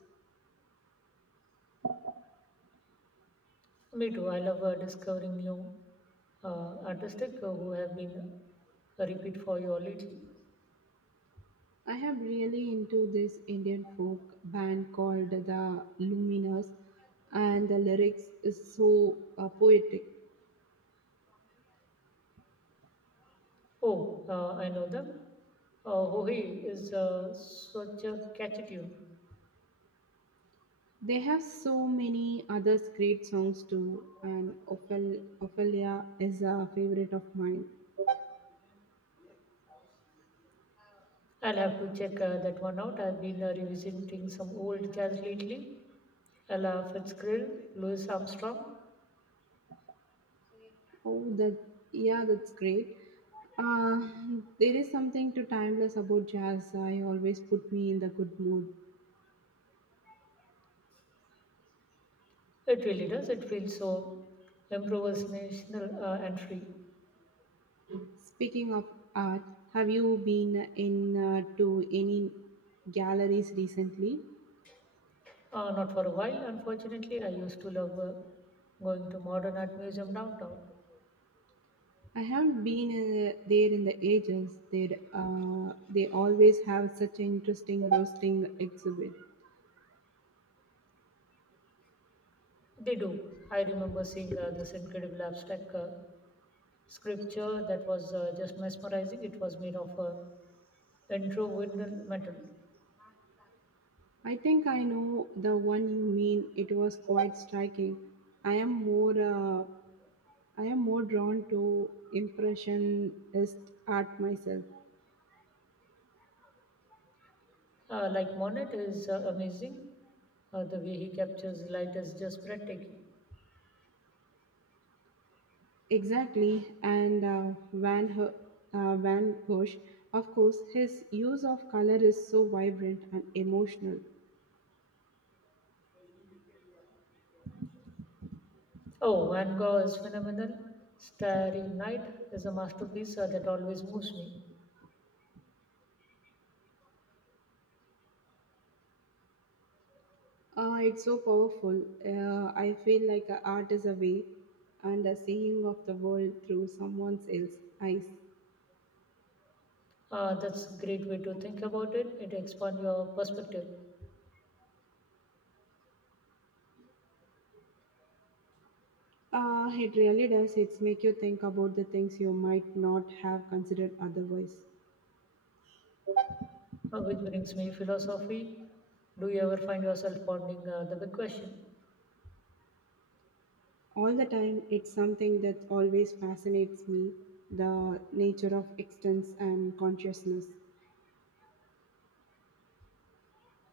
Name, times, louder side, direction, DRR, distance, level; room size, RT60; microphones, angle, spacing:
voice 1, 3.9-5.7 6.4-8.3 9.0-10.2 23.8-25.1 25.8-28.9 39.2-39.3 39.7-39.8 40.8-41.0 41.4-45.7 46.5-48.6 50.5-50.7 53.3-53.6 60.1-60.2 62.7-64.1 64.7-66.6 74.7-74.8 75.3-78.2 78.8-80.6 92.8-95.9 96.9-100.2 101.1-102.4 103.0-103.1 117.9-119.8 120.5-122.8 136.0-136.3 136.6-136.8 139.0-140.6 141.0-142.0 142.3-144.3 160.1-163.7 176.9-178.5 179.2-181.5, equal, 5° left, 4 dB, 4.8 m, -35 dB
voice 2, 11.9-16.6 17.3-18.2 18.4-20.0 31.0-37.6 38.0-38.2 51.0-51.6 51.9-52.9 53.6-58.7 67.9-68.1 68.4-68.9 69.1-69.4 69.7-72.3 72.9-74.2 82.1-89.3 104.2-108.0 108.4-109.7 110.6-113.5 113.9-114.6 125.9-128.3 128.7-129.8 130.1-134.0 137.5-137.7 150.5-154.2 154.8-157.5 157.8-158.0 169.3-174.5 175.7-175.8 176.1-176.3 184.0-187.1 187.5-188.7 189.0-190.4, right 3 dB, 75° right, 6 dB, 0.8 m, -30 dB
26.0 x 20.0 x 7.2 m, 1.0 s
head